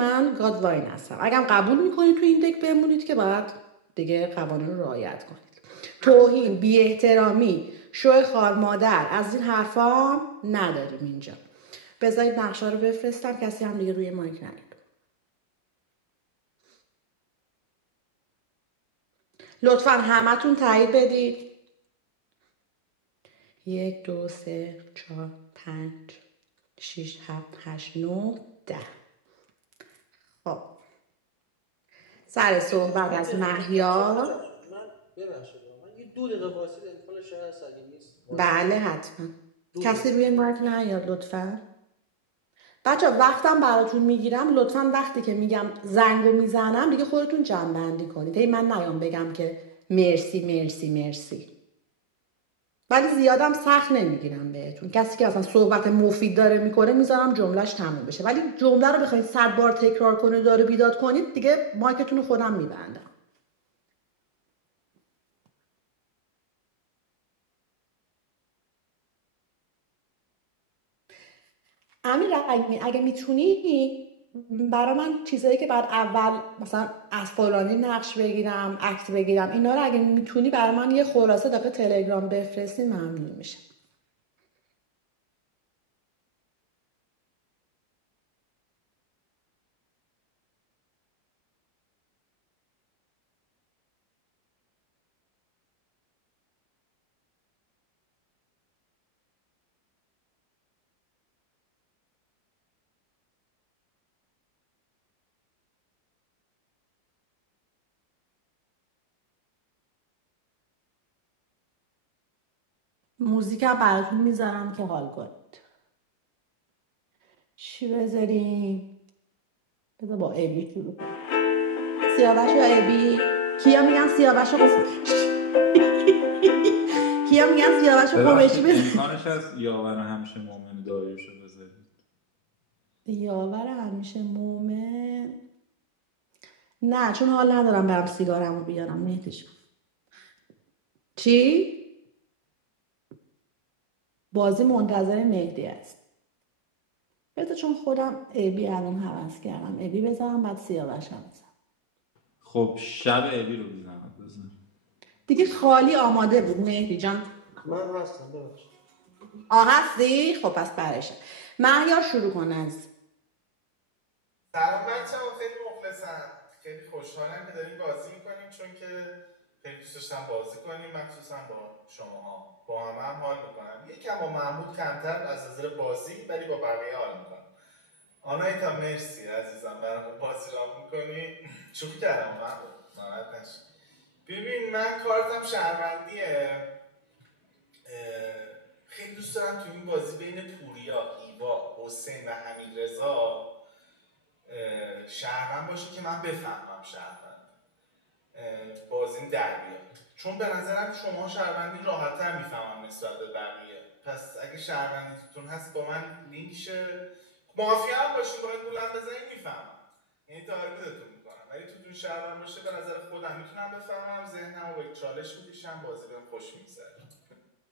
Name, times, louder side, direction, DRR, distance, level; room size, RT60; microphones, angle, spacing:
voice 1, 0.0-3.4 4.0-5.2 5.7-7.6 7.9-11.4 11.7-14.5 19.6-21.3 23.7-24.7 25.1-25.3 25.6-25.9 26.8-28.3 28.7-28.9 30.5-30.6 32.3-34.3 38.3-39.3 39.8-41.6 42.8-49.5 49.9-51.4 52.9-63.0 72.0-73.9 74.5-83.5 113.2-115.3 117.6-118.8 120.0-120.9 122.2-123.2 123.6-124.7 125.1-125.2 125.9-129.0 133.1-135.4 136.8-139.2 141.2-141.7 144.3-145.7 147.4-151.2 155.3-157.2 159.3-162.7, right 7 dB, 70° right, 8 dB, 1.4 m, -22 dB
voice 2, 32.8-33.5 33.8-34.9 35.2-38.4 39.7-40.0 40.3-40.5 157.6-158.7, left 3 dB, 30° left, 0 dB, 1.2 m, -36 dB
sound 1, 121.0-128.0, left 6 dB, 90° left, 1.9 m, -23 dB
voice 3, 128.1-131.7 152.5-154.5, left 3 dB, 55° left, 3 dB, 1.6 m, -28 dB
voice 4, 164.5-166.3 166.6-169.1 169.6-172.4 172.7-177.4 178.2-183.6 184.3-186.6 187.8-188.5 188.9-193.4 194.5-197.4 198.3-199.8 200.2-207.0 207.5-209.7 210.3-217.3, right 1 dB, 25° right, -3 dB, 5.1 m, -33 dB
18.0 x 13.0 x 3.3 m, 0.81 s
omnidirectional pair, 2.0 m